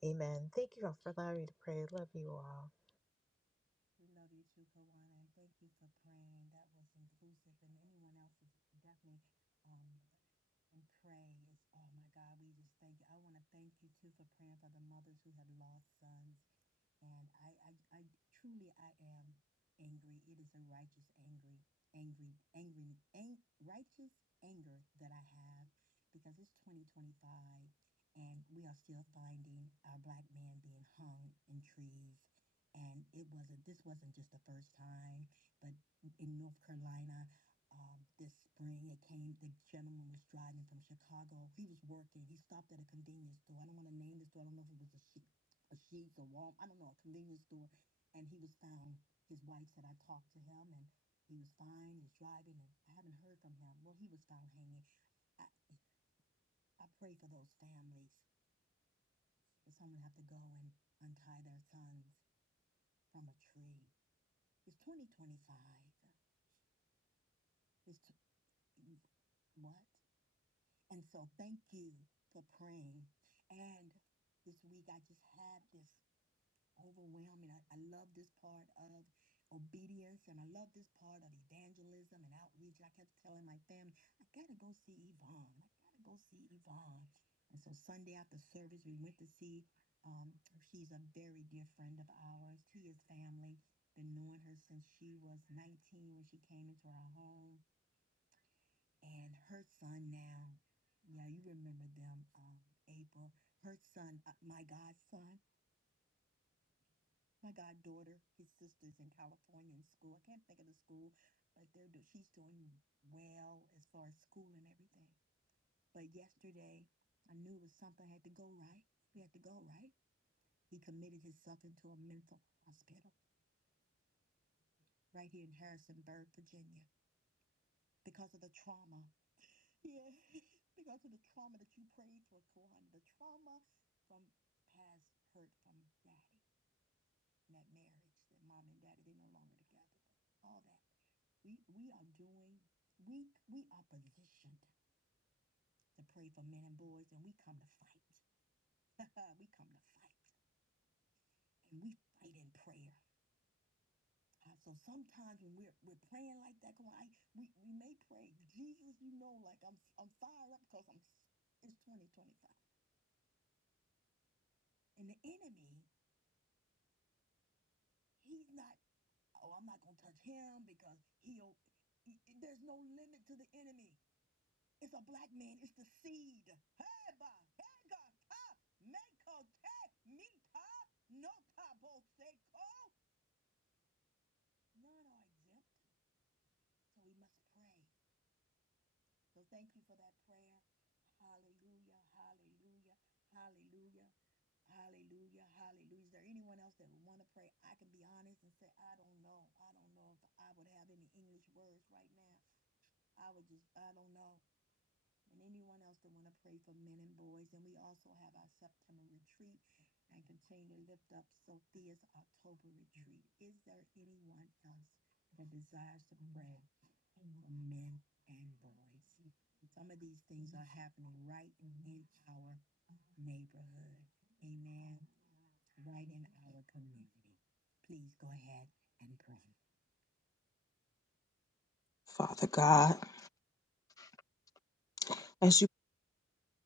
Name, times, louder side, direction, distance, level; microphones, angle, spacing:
voice 1, 0.0-2.7, equal, ahead, 5.8 m, -44 dB
voice 2, 4.0-9.3 9.6-10.1 10.7-16.4 17.0-19.4 19.8-21.6 21.9-24.1 24.4-27.7 28.1-32.3 32.7-45.3 45.7-47.8 48.1-51.0 51.3-55.1 55.4-55.8 56.8-58.2 59.6-62.2 63.1-63.9 64.7-66.1 66.5-66.6 67.9-68.2 68.8-69.0 69.5-69.9 70.9-74.0 74.4-76.0 76.8-87.2 87.5-97.6 98.3-98.7 99.0-100.6 101.0-105.4 107.4-115.1 115.9-116.9 117.2-118.8 119.1-119.9 120.7-123.1 124.8-126.9 128.0-129.1 129.4-133.8 134.1-134.3 134.7-136.4 137.5-139.9 140.4-140.8 141.4-142.7 143.0-144.7 146.0-148.2 149.0-150.1 151.6-153.0 154.4-161.3 161.6-162.5 165.0-165.9 168.2-168.8 169.3-171.6 172.1-174.0 174.8-182.9 184.7-185.6 186.9-187.9 189.3-190.6 191.2-193.0 193.3-194.1 194.7-204.4 205.3-227.4 227.8-228.7 229.0-229.6, right 1 dB, 45° right, 7.5 m, -59 dB
voice 3, 232.2-233.1 235.0-235.7, left 3 dB, 20° left, 1.1 m, -29 dB
head